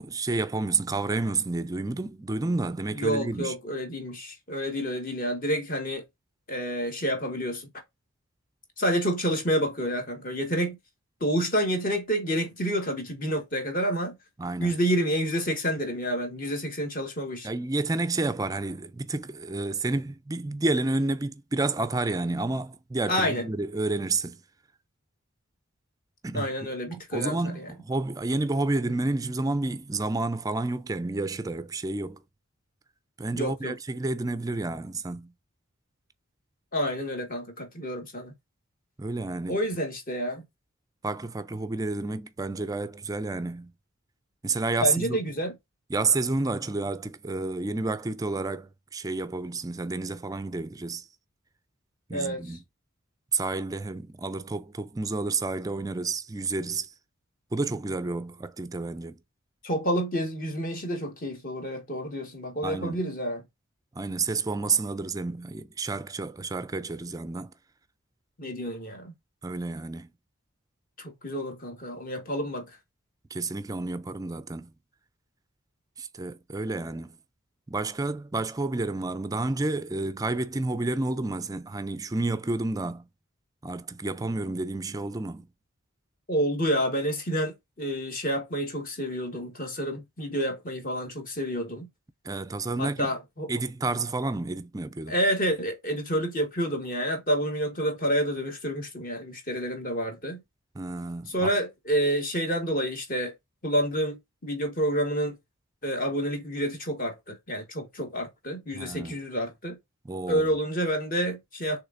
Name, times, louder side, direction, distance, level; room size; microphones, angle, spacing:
voice 1, 0.0-3.5 14.4-14.8 17.4-24.4 26.2-26.5 26.9-32.2 33.2-35.3 39.0-39.6 41.0-43.7 44.4-45.2 45.9-51.1 52.1-52.6 53.3-56.9 57.5-59.2 62.6-63.0 63.9-67.5 69.4-70.1 73.3-74.7 76.0-77.2 77.7-83.0 83.6-85.5 92.2-93.1 93.5-95.2 100.8-101.5 108.7-109.2 110.0-110.5, right 3 dB, 15° right, 0.4 m, -30 dB
voice 2, 2.9-6.0 6.5-7.7 8.8-10.8 11.2-14.2 14.6-17.5 23.1-23.5 26.3-27.7 33.3-33.7 36.7-38.3 39.5-40.4 44.8-45.5 52.1-52.6 59.6-63.4 68.4-69.1 71.0-72.7 86.3-91.9 92.8-93.5 95.1-100.4 101.3-103.3 103.6-105.4 105.8-109.8 110.3-111.8, equal, 40° left, 1.6 m, -29 dB
6.4 x 3.2 x 2.5 m
head